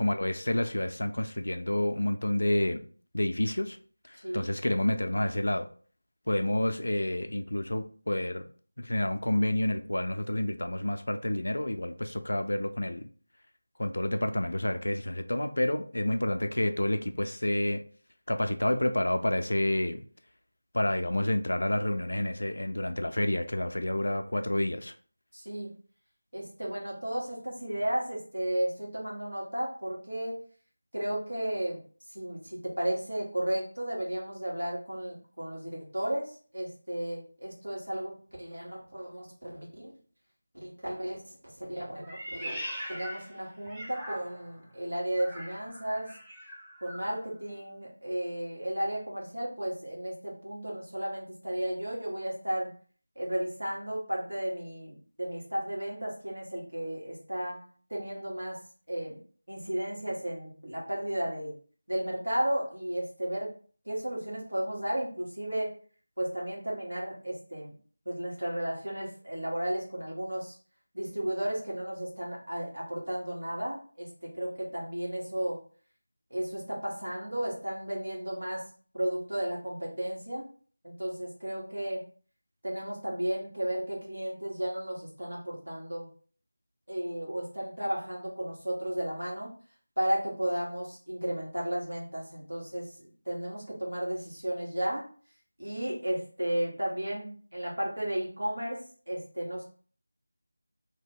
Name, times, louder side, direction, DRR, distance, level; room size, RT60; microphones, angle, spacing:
voice 1, 0.0-2.8 3.1-3.8 4.1-5.7 6.3-8.5 8.8-13.1 13.8-17.8 18.3-20.0 20.7-24.9, left 1 dB, 65° left, 7 dB, 0.4 m, -29 dB
voice 2, 4.1-4.5 25.3-25.7 26.3-30.4 30.9-31.8 32.1-39.9 40.5-42.6 42.9-46.1 46.8-52.7 53.1-58.6 58.9-59.2 59.5-61.5 61.9-63.5 63.8-65.7 66.2-67.8 68.0-70.5 70.9-75.6 76.3-78.7 78.9-80.5 80.8-82.0 82.6-86.1 86.9-89.5 90.0-95.0 95.6-99.6, right 1 dB, 80° right, -3 dB, 1.4 m, -34 dB
Meow, 42.0-44.6 45.1-47.2, equal, 5° right, 0.5 m, -41 dB
2.8 x 2.1 x 3.5 m, 0.43 s
figure-of-eight pair, 165°, 0 cm